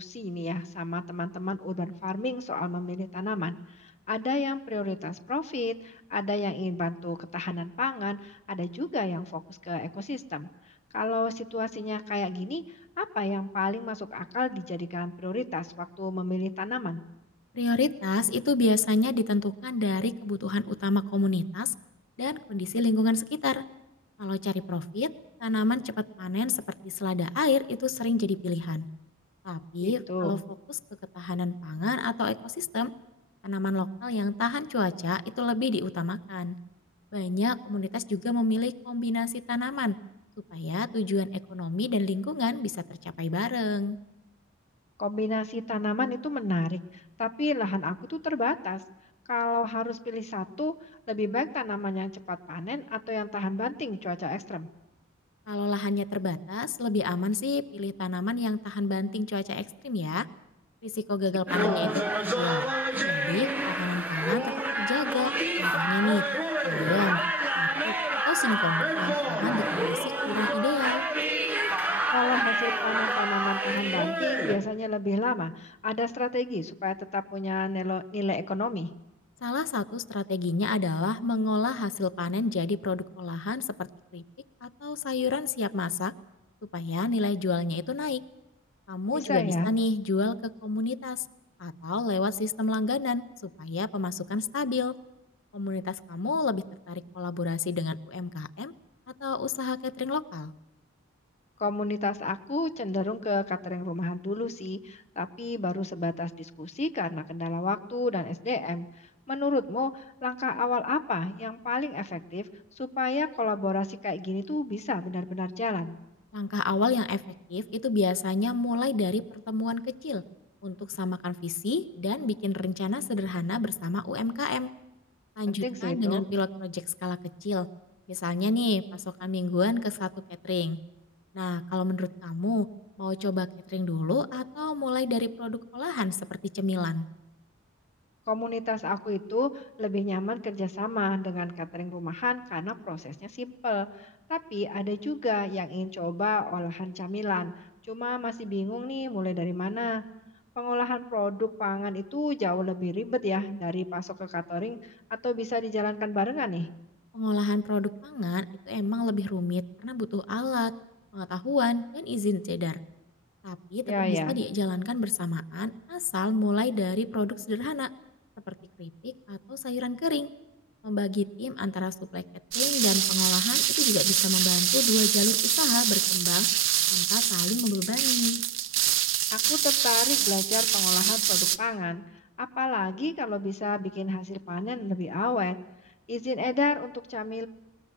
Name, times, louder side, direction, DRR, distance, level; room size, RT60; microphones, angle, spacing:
voice 1, 0.0-10.5 10.9-12.6 13.0-17.0 29.8-30.4 45.0-46.8 47.2-48.8 49.3-50.7 51.1-54.7 61.5-62.0 72.1-78.9 89.1-89.7 101.6-108.9 109.3-112.5 112.8-115.9 125.5-126.2 138.3-147.5 147.9-150.0 150.6-156.7 163.9-164.4 179.3-182.0 182.4-185.5 186.1-187.5, left 3 dB, 35° left, 9 dB, 0.9 m, -30 dB
voice 2, 17.5-21.7 22.2-23.6 24.2-25.1 25.4-28.9 29.4-30.4 30.7-30.8 31.1-32.9 33.4-36.6 37.1-40.0 40.5-44.0 55.5-60.3 60.8-61.9 62.4-62.6 63.0-66.3 66.6-67.2 67.5-68.0 68.3-71.0 79.4-84.2 84.6-86.1 86.7-88.2 88.9-91.2 91.6-94.9 95.5-98.7 99.2-100.5 116.3-117.2 117.5-120.2 120.6-124.7 125.4-127.7 128.1-130.1 130.4-130.8 131.3-132.7 133.0-137.1 157.1-160.7 161.1-162.8 163.4-167.9 168.5-170.3 170.8-172.2 172.5-176.5 176.9-178.4, left 3 dB, 75° left, 14 dB, 0.8 m, -29 dB
sound 1, 61.5-74.6, right 1 dB, 10° right, 1.3 m, -28 dB
sound 2, 172.5-181.6, right 13 dB, 75° right, 0.8 m, -25 dB
20.5 x 20.0 x 7.5 m, 0.90 s
head